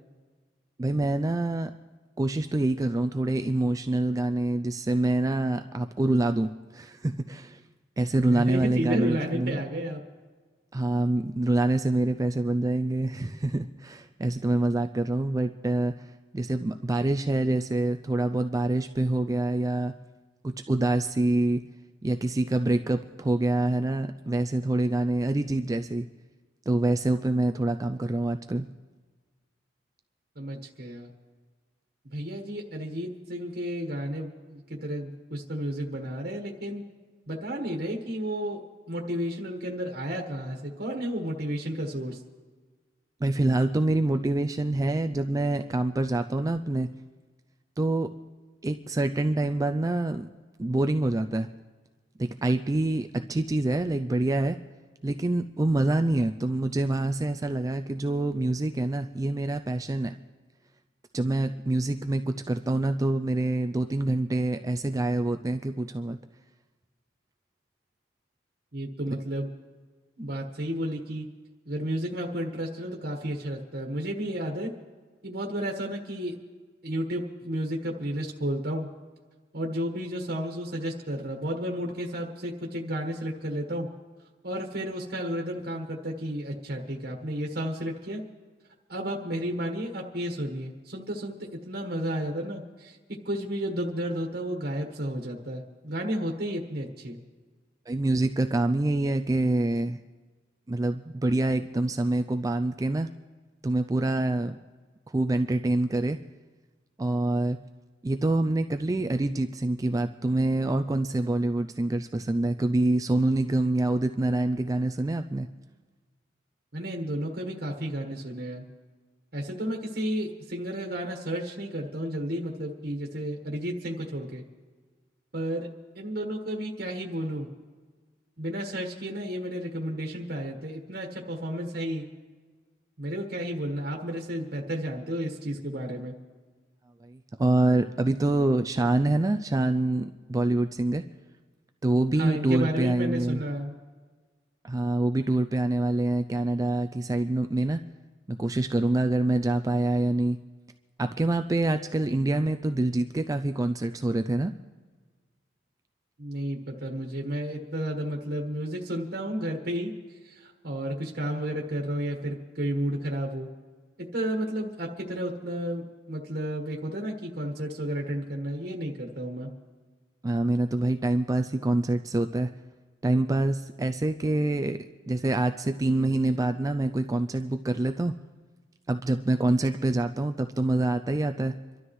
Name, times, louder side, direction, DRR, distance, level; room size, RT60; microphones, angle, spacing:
voice 1, 0.8-1.7 2.2-7.6 8.0-9.7 10.7-19.9 20.4-21.6 22.0-26.1 26.7-28.7 43.2-46.9 47.8-48.1 48.6-50.3 50.6-51.5 52.2-54.6 55.0-60.1 61.1-66.2 97.9-100.0 100.7-103.1 103.6-104.6 105.1-106.2 107.0-107.6 108.0-115.5 137.0-141.0 141.8-143.4 144.6-147.8 148.3-150.4 151.0-154.5 170.2-172.5 173.0-174.8 175.1-178.1 178.9-181.5, right 2 dB, 20° right, 7 dB, 0.3 m, -26 dB
voice 2, 8.3-10.0 30.3-31.1 32.1-36.8 37.3-38.6 38.9-42.2 68.7-69.5 70.2-71.2 71.7-74.7 75.2-76.3 76.8-78.9 79.5-83.9 84.4-88.2 88.9-91.4 91.6-93.0 93.2-97.2 116.7-118.6 119.3-124.4 125.3-125.7 125.9-127.5 128.4-132.0 133.0-136.1 142.1-143.7 156.2-159.9 160.2-163.5 164.1-169.5, equal, 55° right, 1 dB, 1.4 m, -32 dB
27.0 x 12.5 x 3.2 m, 1.4 s
head